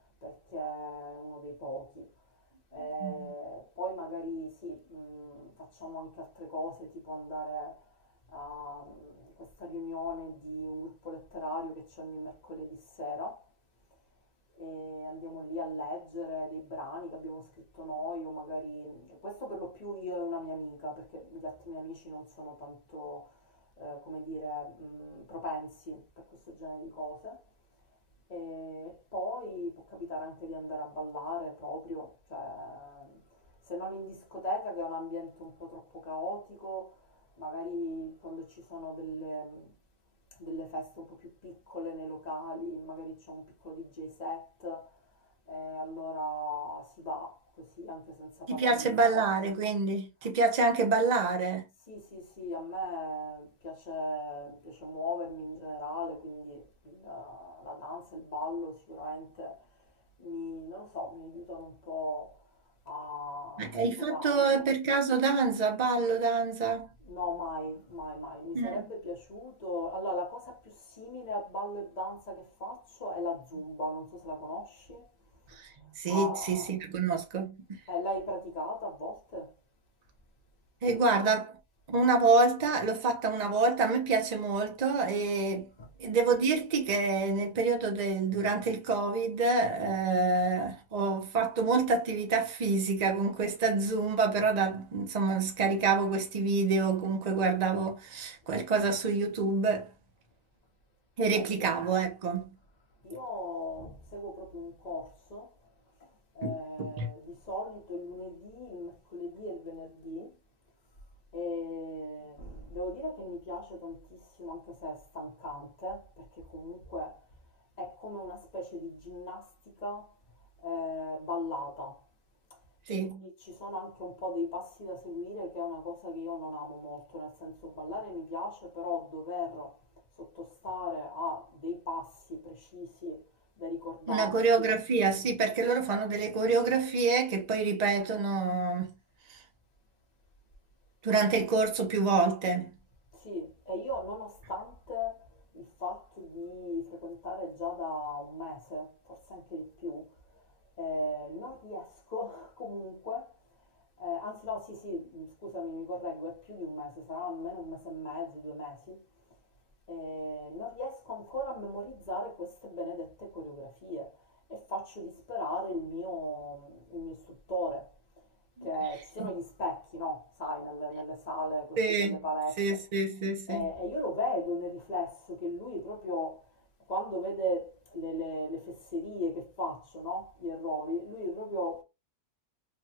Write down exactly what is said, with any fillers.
perché è uno dei pochi. Eh, mm. Poi magari sì, mh, facciamo anche altre cose, tipo andare a um, questa riunione di un gruppo letterario che c'è ogni mercoledì sera e andiamo lì a leggere dei brani che abbiamo scritto noi, o magari questo per lo più io e una mia amica, perché gli altri miei amici non sono tanto eh, come dire mh, propensi per questo genere di cose. E poi può capitare anche di andare a ballare proprio, cioè se non in discoteca, che è un ambiente un po' troppo caotico, magari quando ci sono delle, delle feste un po' più piccole nei locali, magari c'è un piccolo D J set, e allora si va così anche senza... Ti piace ballare, quindi? Ti piace anche ballare? Sì, sì, sì, a me piace, piace muovermi in generale, quindi la, la danza e il ballo sicuramente mi, non lo so, mi aiutano un po' a... Hai fatto per caso danza, ballo, danza? No, mai, mai, mai. Mi sarebbe piaciuto. Allora, la cosa più simile a ballo e danza che faccio è la zumba, non so se la conosci. Sì, ah, sì, sì, la conosco. Eh, l'hai praticata a volte? E guarda, una volta, l'ho fatta una volta, a me piace molto e e devo dirti che nel periodo del, durante il Covid eh, ho fatto molta attività fisica con questa Zumba, però da- insomma scaricavo questi video, comunque guardavo qualcosa su YouTube e Ok. replicavo, ecco. Io seguo proprio un corso, eh, di solito il lunedì, il mercoledì e il venerdì, e devo dire che mi piace tantissimo, anche se è stancante, perché comunque è come una specie di ginnastica eh, ballata. Sì. Quindi ci sono anche un po' dei passi da seguire, che è una cosa che io non amo molto, nel senso ballare mi piace, però dover sottostare a dei passi precisi da Una ricordarsi. coreografia, sì, perché loro fanno delle coreografie che poi ripetono durante il corso più volte. Sì, e io nonostante il fatto di frequentare già da un mese, forse anche di più, eh, non riesco comunque, eh, anzi no, sì, sì, scusami, mi correggo, è più di un mese, sarà almeno un mese e mezzo, due mesi, eh, non riesco ancora a memorizzare queste benedette coreografie e faccio disperare il mio, il mio istruttore, che ci sono gli specchi, no? Sai, nelle, nelle sale così, nelle Sì, sì, palestre. sì, sì, sì. E, e io lo vedo nel riflesso che lui proprio, quando vede le, le- le fesserie che faccio, no? Gli errori, lui proprio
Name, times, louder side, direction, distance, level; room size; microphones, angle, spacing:
voice 1, 0.2-2.1 2.7-7.8 8.3-13.4 14.5-23.4 23.8-27.4 28.3-33.2 33.7-39.7 40.4-45.0 45.5-49.5 51.9-59.7 60.2-62.4 62.9-64.6 67.0-75.1 76.0-76.7 77.9-79.5 85.8-85.9 101.3-101.8 103.0-105.5 106.0-106.1 106.3-110.4 111.3-117.2 117.8-120.1 120.6-122.0 122.9-129.8 130.2-133.3 133.6-134.7 143.1-145.3 145.5-150.4 150.8-153.3 154.0-159.0 159.9-164.2 164.5-167.9 168.6-172.8 173.5-176.5 176.9-181.8, left 1 dB, 30° left, 1.0 m, -38 dB
voice 2, 2.8-3.3 48.5-51.6 63.6-66.9 68.5-68.8 75.6-75.7 76.0-77.8 80.8-81.6 81.9-85.7 86.0-99.9 101.2-102.5 106.4-106.5 107.0-107.1 122.9-123.3 134.1-138.9 139.3-139.4 141.0-142.7 168.6-168.7 169.2-169.3 171.8-172.2 172.6-173.6, right 4 dB, 40° right, 0.6 m, -27 dB
3.4 x 2.3 x 2.7 m
omnidirectional pair, 1.5 m